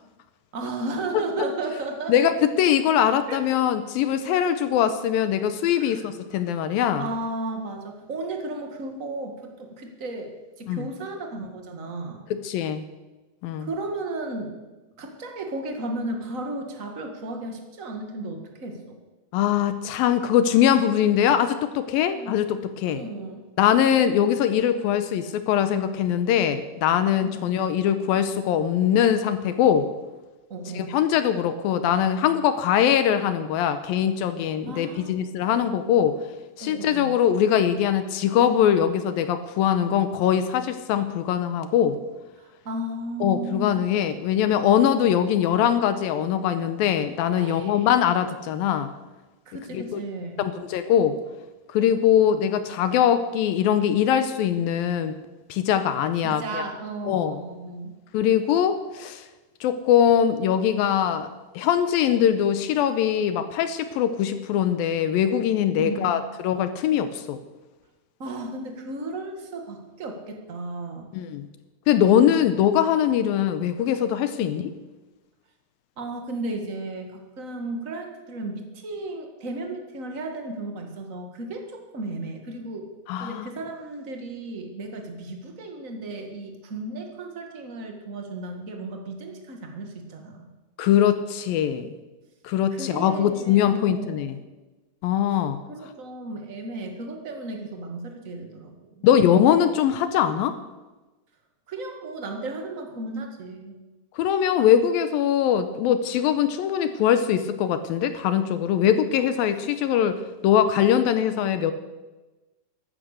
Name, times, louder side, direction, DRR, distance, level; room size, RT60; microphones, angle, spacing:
voice 1, 0.5-2.1 3.3-3.4 4.3-4.5 5.7-6.4 7.0-10.3 10.6-12.2 13.6-14.6 15.0-19.0 22.1-22.4 22.8-23.5 27.2-27.5 30.5-30.9 34.6-35.1 36.6-37.1 42.4-43.8 47.4-47.9 49.4-50.4 56.2-57.9 65.8-66.2 68.2-71.1 74.4-74.5 76.0-82.9 83.2-90.5 92.7-94.4 95.7-99.1 101.7-103.8, right 2 dB, 55° right, 4 dB, 0.9 m, -34 dB
voice 2, 2.1-7.1 10.7-10.9 12.3-12.8 13.4-13.7 19.3-23.0 23.6-29.9 30.7-36.2 36.6-42.0 43.2-48.9 49.7-50.0 50.4-51.2 51.7-55.1 55.5-56.7 57.1-57.4 58.1-59.3 59.6-61.3 61.6-67.4 71.1-71.5 71.9-74.7 83.1-83.5 90.8-91.9 92.4-94.4 95.0-95.6 99.0-100.6 104.2-111.7, left 9 dB, 80° left, 11 dB, 2.3 m, -22 dB
14.0 x 12.5 x 6.6 m, 1.2 s
omnidirectional pair, 4.5 m